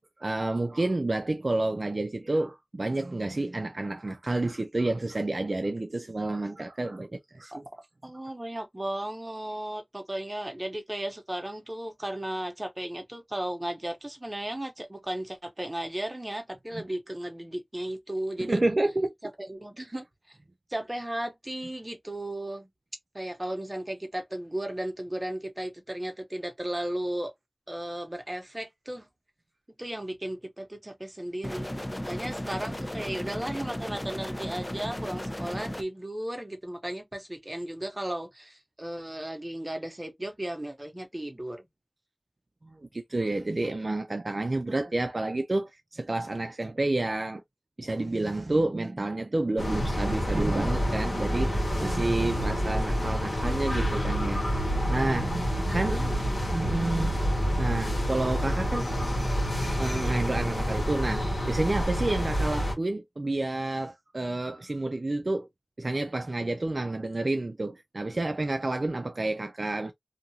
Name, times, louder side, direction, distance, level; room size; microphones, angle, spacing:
voice 1, 0.2-7.6 16.7-16.8 18.4-19.1 42.6-47.4 47.8-56.0 56.5-58.9 59.2-59.3 59.8-65.5 65.8-69.9, right 2 dB, 55° right, 0.4 m, -30 dB
voice 2, 8.0-18.6 19.4-20.4 20.7-22.7 23.1-27.3 27.7-29.1 29.8-41.7 44.7-45.0 55.7-56.5, right 1 dB, 25° right, 0.9 m, -35 dB
sound 1, 31.4-35.8, left 1 dB, 25° left, 0.5 m, -35 dB
sound 2, 49.6-62.7, equal, 90° left, 1.3 m, -28 dB
2.8 x 2.5 x 2.8 m
wide cardioid pair, 55°, 0 cm